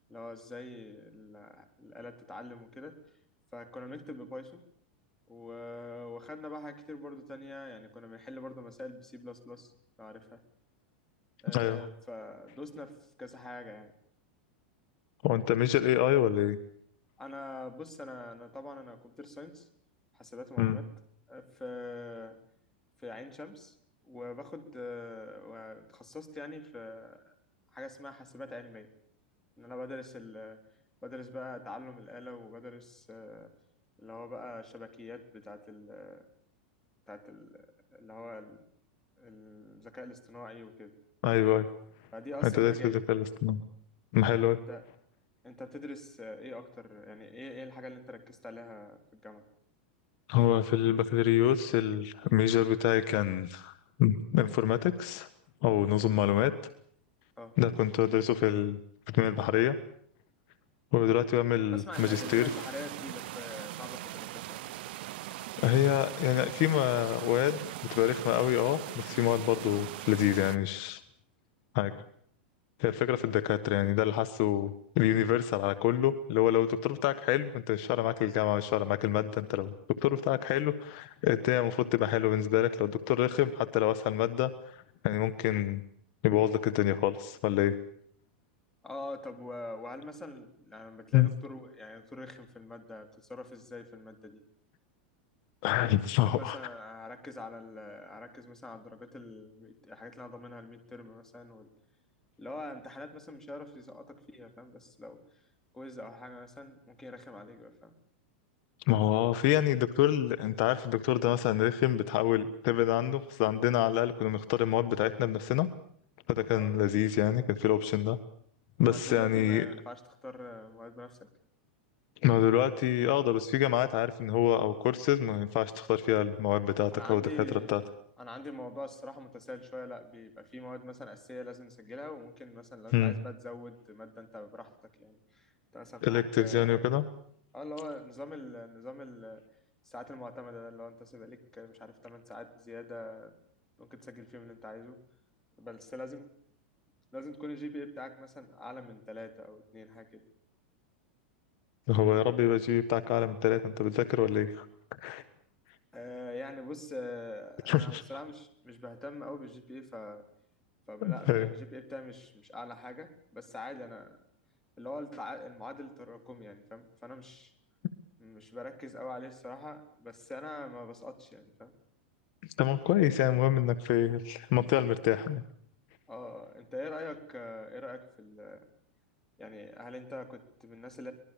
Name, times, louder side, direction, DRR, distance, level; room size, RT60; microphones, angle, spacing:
voice 1, 0.1-3.0 3.5-4.6 5.3-9.7 10.0-10.4 11.4-13.9 17.2-19.7 20.1-20.9 21.3-22.4 23.0-23.8 24.0-27.3 27.7-28.9 29.6-30.6 31.0-33.5 34.0-36.3 37.1-37.7 37.9-38.6 39.2-41.0 42.1-43.0 44.7-44.8 45.4-49.5 57.4-57.6 61.7-64.7 88.8-94.4 96.2-101.7 102.4-105.2 105.7-107.9 116.5-116.7 118.8-121.3 126.9-127.8 128.2-134.7 135.0-136.8 137.5-139.4 139.8-143.3 143.8-145.0 145.6-146.3 147.1-150.2 155.9-160.2 160.9-164.2 164.8-167.5 168.2-171.7 176.1-178.7 179.4-181.1, left 2 dB, 10° left, 5 dB, 3.9 m, -44 dB
voice 2, 11.5-11.8 15.2-16.6 20.6-20.8 41.2-41.7 42.4-43.6 44.1-44.6 50.3-53.7 54.0-55.3 55.6-56.5 57.6-58.8 59.1-59.8 60.9-62.5 65.6-67.6 67.9-71.0 71.7-71.9 72.8-79.7 80.0-85.8 86.2-87.8 91.1-91.3 95.6-96.6 108.9-115.7 116.3-118.2 118.8-119.6 122.2-127.3 127.7-127.8 132.9-133.1 136.0-137.0 151.9-154.6 155.0-155.2 157.7-158.0 161.0-161.5 172.6-175.4, left 12 dB, 55° left, 11 dB, 1.5 m, -27 dB
sound 1, 61.9-70.6, right 16 dB, 65° right, 0.9 m, -41 dB
24.5 x 21.0 x 7.3 m, 0.63 s
supercardioid pair, 125°, 6 cm